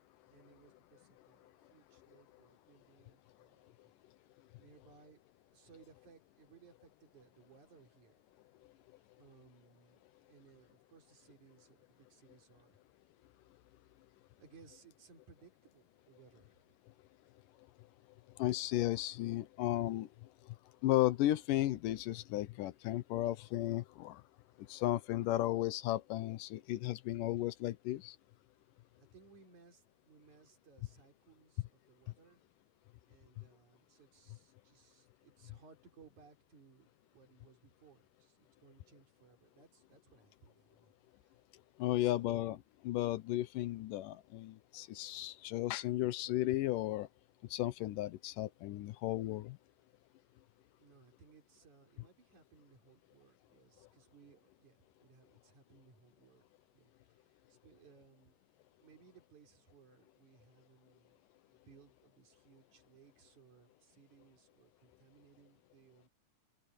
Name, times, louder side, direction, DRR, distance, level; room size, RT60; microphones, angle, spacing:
voice 1, 0.3-3.9 4.6-5.2 5.5-8.2 9.2-10.0 10.3-12.8 14.4-16.6 29.0-32.4 33.1-36.9 37.1-41.4 41.8-42.4 50.8-56.4 56.7-58.4 58.8-61.2 61.5-66.1, right 5 dB, 65° right, 5.5 m, -63 dB
voice 2, 18.4-20.1 20.8-24.2 24.7-28.2 41.8-42.6 42.8-47.1 47.5-49.6, left 15 dB, 90° left, 2.5 m, -34 dB
open air
omnidirectional pair, 3.7 m